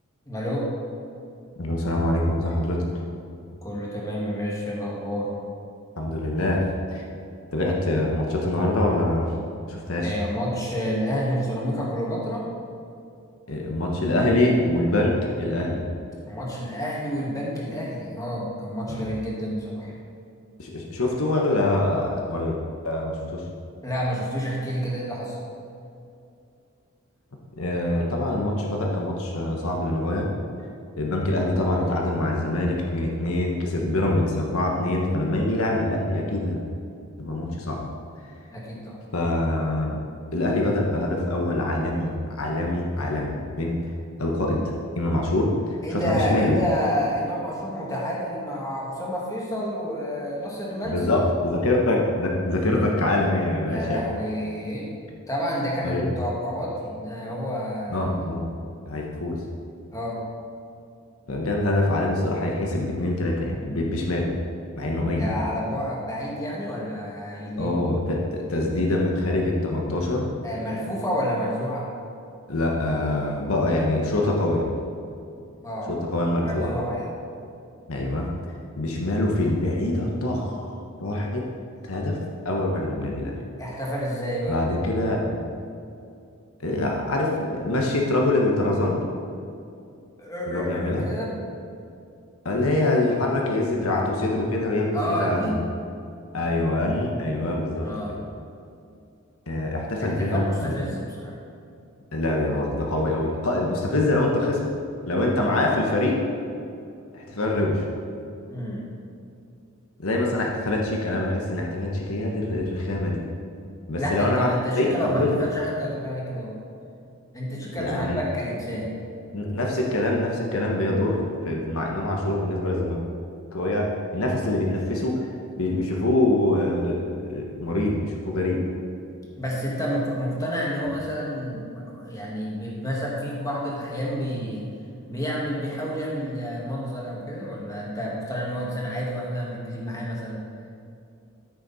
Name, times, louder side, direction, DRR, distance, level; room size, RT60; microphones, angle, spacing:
voice 1, 0.3-0.7 3.6-5.3 10.0-12.5 16.3-19.9 23.8-25.4 38.5-39.0 45.8-51.1 53.6-55.0 55.3-58.2 59.9-60.2 65.1-67.7 70.4-71.8 75.6-75.9 76.4-77.1 83.6-84.6 90.2-91.3 94.9-95.6 97.8-98.2 100.0-101.3 108.5-108.9 114.0-116.6 117.3-118.9 129.4-134.6 135.1-140.4, equal, 15° left, -4 dB, 2.0 m, -29 dB
voice 2, 1.6-2.9 6.0-7.0 7.5-9.3 9.7-10.1 13.5-15.8 18.9-19.1 20.6-22.6 22.8-23.5 27.6-30.3 31.0-36.6 37.2-37.8 39.1-40.0 40.3-43.8 44.2-44.6 45.0-46.6 50.8-54.0 55.8-56.1 57.9-58.5 58.9-59.4 61.3-64.3 64.8-65.3 67.6-70.3 72.5-74.7 75.9-76.7 77.9-78.3 78.8-81.5 81.8-82.2 82.4-83.3 84.5-85.2 86.6-89.0 90.5-91.1 92.4-95.6 96.3-97.9 99.5-100.7 102.1-104.7 105.1-106.2 107.1-107.8 110.0-113.2 113.9-114.5 114.7-115.3 117.7-118.2 119.3-123.0 123.5-128.6, left 1 dB, 85° left, 0 dB, 1.3 m, -24 dB
13.5 x 6.6 x 4.2 m, 2.6 s
head